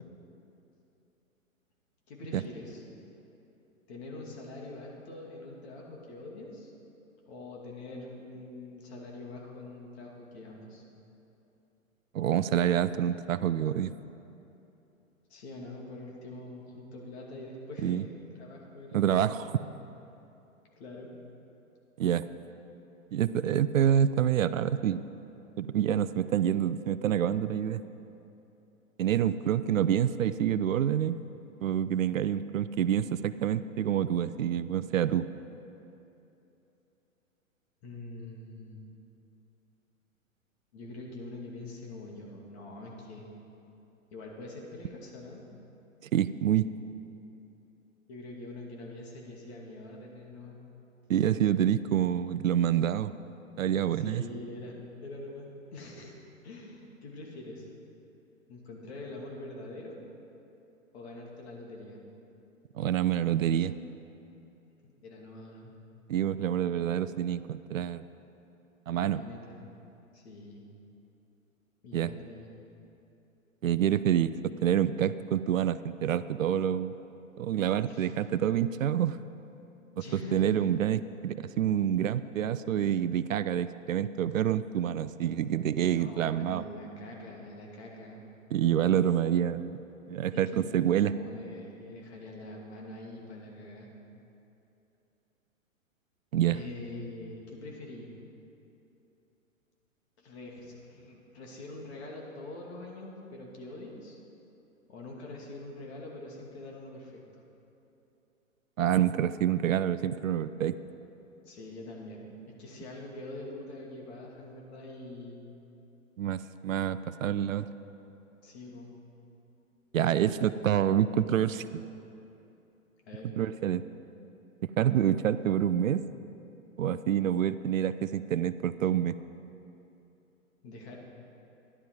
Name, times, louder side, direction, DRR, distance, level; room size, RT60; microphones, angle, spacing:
voice 1, 2.1-2.8 3.9-6.7 7.3-10.8 15.3-18.0 18.3-19.4 20.8-21.1 37.8-38.8 40.7-43.3 44.1-45.5 48.1-50.6 53.9-56.1 56.4-57.7 58.5-60.0 60.9-62.0 65.0-65.7 69.1-69.6 70.1-70.6 71.8-72.5 77.9-78.1 79.9-80.4 85.9-88.2 90.3-93.9 96.4-98.1 100.2-104.2 104.9-107.4 111.4-115.4 118.4-118.9 123.0-123.3 130.6-131.0, left 2 dB, 50° left, -1 dB, 2.7 m, -44 dB
voice 2, 12.1-13.9 17.8-18.0 18.9-19.5 22.0-22.3 23.1-25.0 25.6-27.8 29.0-31.2 31.6-35.3 46.1-46.7 51.1-53.1 53.6-54.2 62.8-63.7 66.1-68.0 68.9-69.2 71.9-72.1 73.6-76.9 77.4-79.2 80.1-86.6 88.5-89.8 90.1-91.1 96.3-96.6 108.8-110.8 116.2-117.7 119.9-121.8 123.4-123.8 124.8-126.0 126.8-129.2, right 10 dB, 70° right, 14 dB, 0.6 m, -27 dB
13.5 x 11.0 x 4.8 m, 2.9 s
figure-of-eight pair, 120°, 41 cm